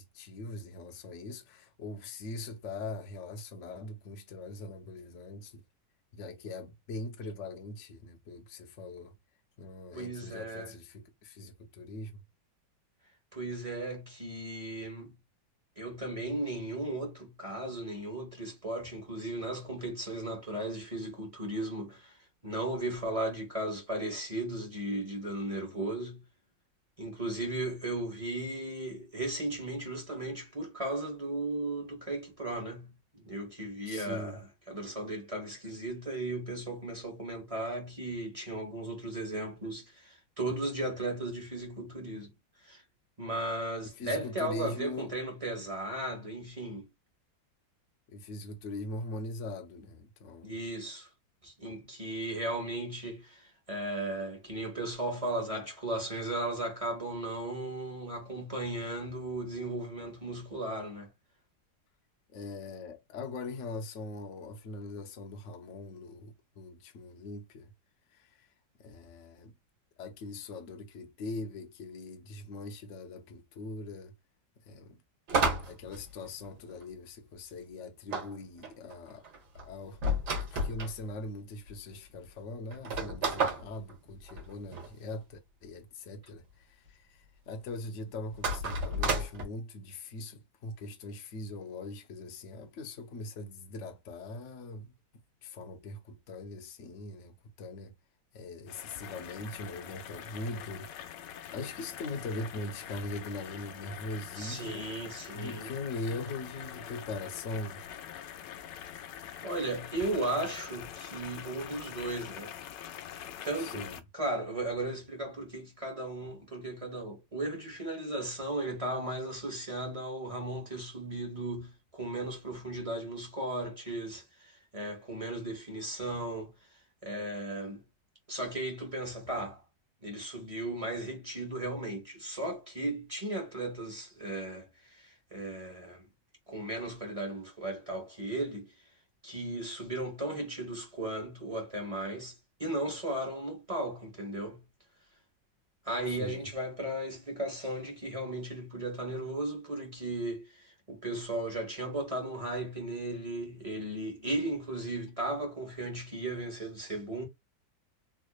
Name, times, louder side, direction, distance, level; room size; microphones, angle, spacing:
voice 1, 0.0-5.6 6.1-9.1 9.6-12.2 33.9-34.4 44.0-45.1 48.1-50.6 62.3-67.7 68.1-68.3 68.8-69.5 70.0-74.1 74.7-75.0 75.6-79.2 79.6-94.9 95.4-97.9 98.3-100.9 101.5-104.9 105.3-107.8 113.6-114.0 146.1-146.5, left 2 dB, 55° left, 1.0 m, -41 dB
voice 2, 9.9-10.7 13.3-15.1 15.8-26.2 27.0-42.3 42.6-42.8 43.2-46.9 50.4-51.1 51.4-61.1 104.3-105.7 109.4-112.5 113.4-127.8 128.3-129.6 130.0-136.0 136.5-138.7 139.2-144.6 145.8-157.2, right 1 dB, 20° right, 1.3 m, -36 dB
Wood Door Open and Close, 75.3-76.8 78.1-80.9 81.7-81.8 82.0-82.1 82.7-84.9 88.3-89.4, right 2 dB, 65° right, 1.8 m, -31 dB
sound 1, 98.7-114.0, left 9 dB, 80° left, 1.2 m, -45 dB
3.6 x 3.1 x 2.3 m
omnidirectional pair, 1.9 m